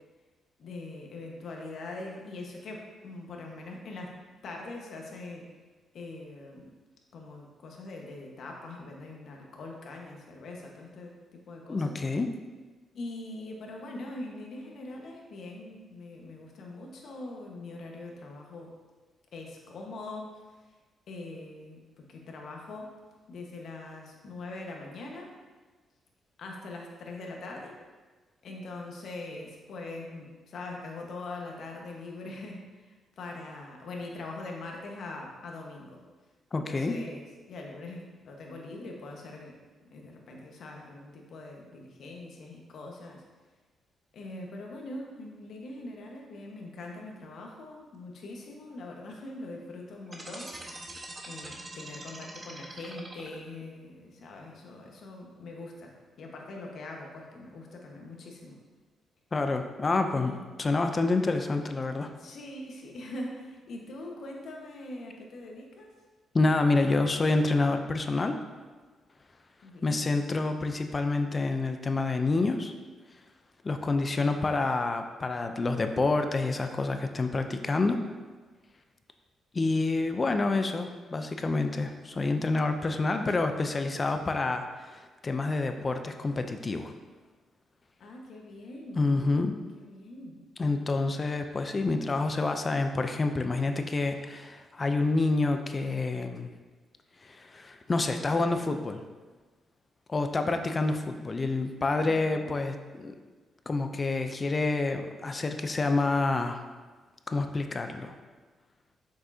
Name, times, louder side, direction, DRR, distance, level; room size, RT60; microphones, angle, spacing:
voice 1, 0.6-4.1 4.4-5.5 5.9-6.7 7.1-12.0 12.9-18.7 19.3-20.3 21.1-21.8 22.1-22.9 23.3-25.3 26.4-27.7 28.4-36.0 36.5-37.2 37.5-39.6 39.9-43.2 44.1-51.0 51.3-55.9 56.2-58.6 60.1-60.4 62.2-65.9 69.6-70.2 88.0-89.3 89.7-90.4 102.0-102.6, left 2 dB, 65° left, 0 dB, 1.3 m, -42 dB
voice 2, 11.7-12.3 36.5-36.9 59.3-60.3 60.6-62.1 66.3-68.4 69.8-72.7 73.6-78.0 79.5-86.9 89.0-89.5 90.6-96.5 97.2-99.0 100.1-103.1 103.7-106.6 107.3-108.1, left 3 dB, 30° left, 6 dB, 0.5 m, -28 dB
sound 1, 50.1-53.6, right 2 dB, 25° right, 1.2 m, -43 dB
7.4 x 6.3 x 2.8 m, 1.3 s
cardioid pair, 85°, 0 cm